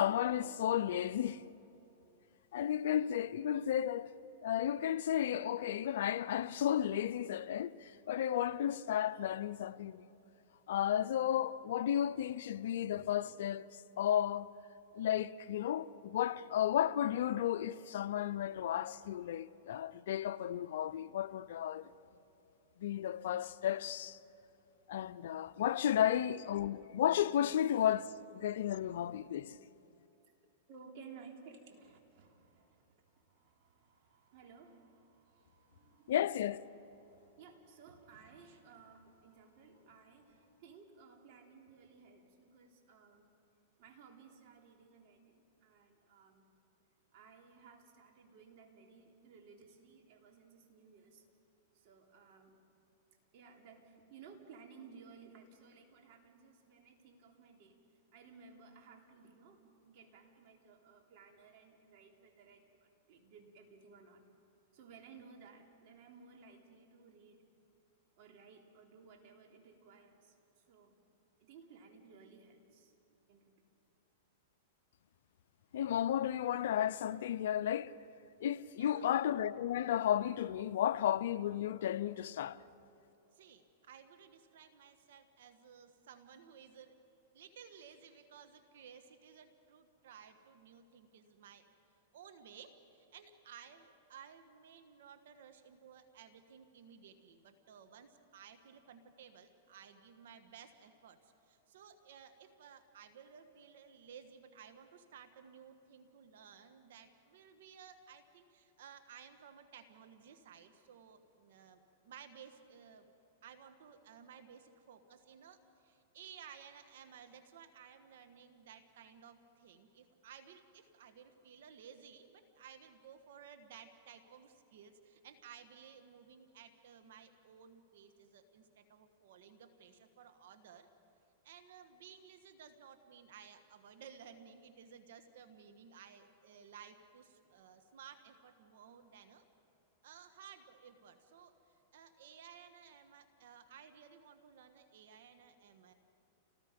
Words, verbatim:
Someone is so lazy, and you can say you can say that uh, you can say okay, even I'm I'm so lazy sometimes, but I want to start learning something new. Uh, so what do you think should be the first steps, or like you know what uh, what would you do if someone were to ask you like uh, to take up a new hobby? What would uh, be the first steps, and uh, what should I uh, what should push me towards getting a new hobby basically? So can I speak? Hello. Yes, yes. Yeah. So I, uh, example, I think uh, planning really helps because uh, my hobbies are reading and writing, and um, I have started doing that very religiously ever since it's New Year's. So um, yeah, that you know, planning really helps. So like, what happens is when I think of my day, I remember I have to you know get back to my jo- uh, planner and write whether I like did everything or not. So when I know that, then I'm more likely to read or write or do whatever it requires. So I think planning really helps. You can do it. Hey Momo, do you want to add something here? Like, if you are to recommend a hobby to me, what hobby will you tell me to start? See, I would describe myself as uh, someone who is a little lazy because the curiosity is a true try to new thing is my own way, and I I may not uh, rush into uh, everything immediately, but uh, once I feel comfortable, I give my best efforts. So uh, if uh, I will feel uh, lazy, but I want to start a new thing to learn, that will be a I think uh, I am from a technology side, so. Uh, my base uh, I want to uh, my basic focus in a AI and ML. That's why I am learning that kind of thing. If i will if I will feel a lazy, but I will go for a, that type of skills, and I believe moving at uh, my own pace is uh, instead of following the pressure for other. And uh, being lazy does not mean I avoid the learning. It is a, just a meaning I uh, like to s- uh, smart effort more than a uh, hard effort. So uh, A I and uh, M I, uh, I really want to learn uh, A I and uh, M I.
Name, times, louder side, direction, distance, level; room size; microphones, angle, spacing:
voice 1, 0.0-1.4 2.5-4.1 4.4-10.0 10.7-13.7 14.0-14.5 14.9-21.9 22.8-24.2 24.9-29.6 36.1-36.6 75.7-77.9 78.4-82.6, left 10 dB, 70° left, 0.6 m, -33 dB
voice 2, 30.7-36.2 37.0-43.3 43.8-46.5 47.1-51.2 51.7-52.6 53.3-57.8 58.1-64.2 64.7-67.5 68.2-71.0 71.4-72.9 73.3-73.5, right 5 dB, 50° right, 3.4 m, -58 dB
voice 3, 78.7-79.1 83.3-87.0 87.3-91.7 92.1-113.1 113.4-130.9 131.4-139.4 140.0-145.9, right 7 dB, 70° right, 1.6 m, -57 dB
29.5 x 19.0 x 5.3 m
hypercardioid pair, 130°, 0 cm